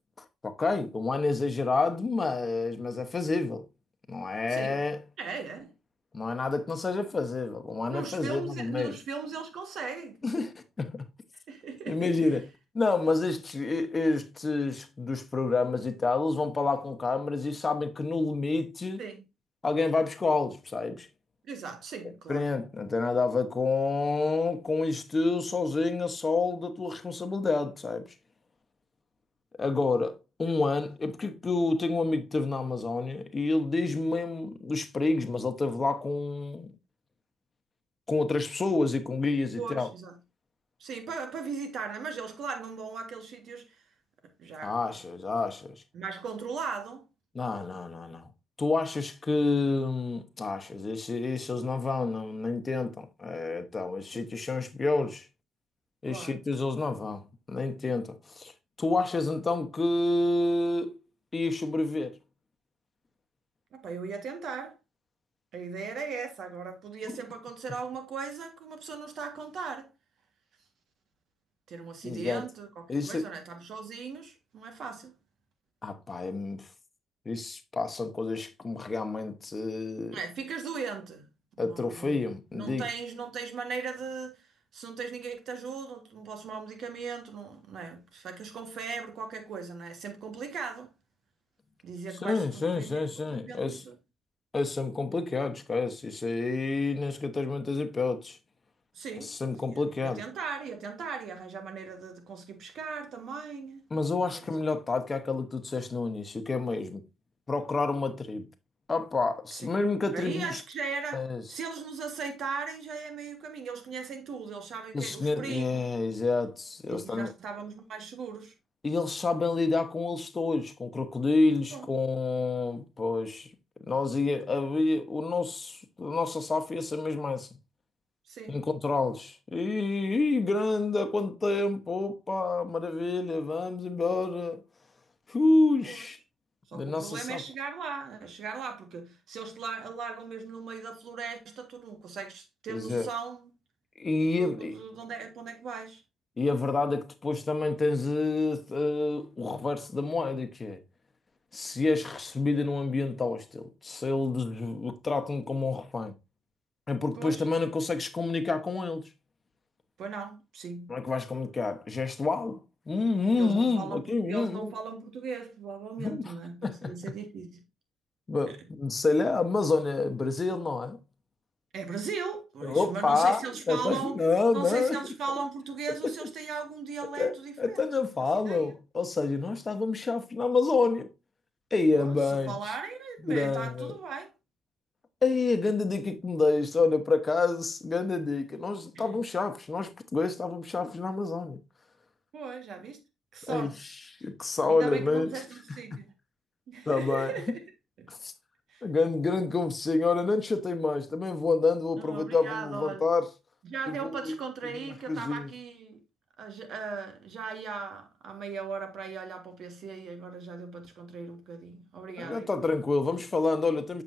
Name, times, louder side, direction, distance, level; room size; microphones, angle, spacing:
voice 1, 0.2-3.6 4.1-5.0 6.1-8.9 10.2-11.1 11.9-12.4 12.7-19.0 19.6-21.1 22.3-28.0 29.6-36.7 38.1-39.9 44.6-45.7 47.3-48.2 48.6-55.3 56.0-57.2 57.5-58.5 58.8-61.0 61.3-62.2 72.0-72.4 72.9-73.3 75.8-76.7 77.2-80.2 81.6-82.9 92.2-93.8 94.5-98.4 99.2-100.2 103.9-107.0 107.5-108.5 108.9-110.6 111.1-111.4 114.9-117.3 118.8-123.5 123.9-127.5 128.5-134.6 135.3-136.2 136.7-137.4 142.7-143.1 144.0-144.8 146.4-150.8 151.5-156.1 156.9-159.1 160.9-162.6 162.9-164.7 166.0-166.3 166.6-166.9 168.3-171.0 172.6-175.0 176.0-176.1 177.2-181.1 181.7-182.6 183.2-184.0 185.2-191.6 193.5-193.7 194.2-195.4 196.9-197.3 198.1-198.3 198.8-203.3 203.9-204.3 204.7-205.5 212.2-214.0, left 3 dB, 30° left, 1.0 m, -28 dB
voice 2, 4.5-4.8 5.2-5.7 7.9-10.2 11.5-12.1 19.0-19.2 21.5-22.5 30.5-30.6 39.6-40.2 40.8-43.8 44.4-45.0 45.9-47.0 54.1-54.3 56.1-56.4 63.7-64.8 65.5-69.9 71.7-75.2 80.1-81.3 81.6-82.2 82.5-90.9 91.8-93.0 93.3-94.0 98.9-103.8 104.3-104.7 109.5-109.7 110.1-115.8 116.9-118.5 121.7-121.9 128.3-128.6 135.8-136.0 136.7-143.5 144.3-146.0 157.1-157.5 160.0-161.0 163.3-167.6 168.5-168.6 171.7-174.2 174.5-177.8 178.2-178.7 181.9-184.3 188.9-189.2 192.3-193.0 193.3-193.8 194.7-196.1 196.7-197.7 198.0-198.1 198.7-198.8 202.0-203.1 203.6-206.0 206.4-212.5, right 5 dB, 70° right, 1.5 m, -38 dB
7.3 x 6.0 x 2.6 m
cardioid pair, 90°, 0 cm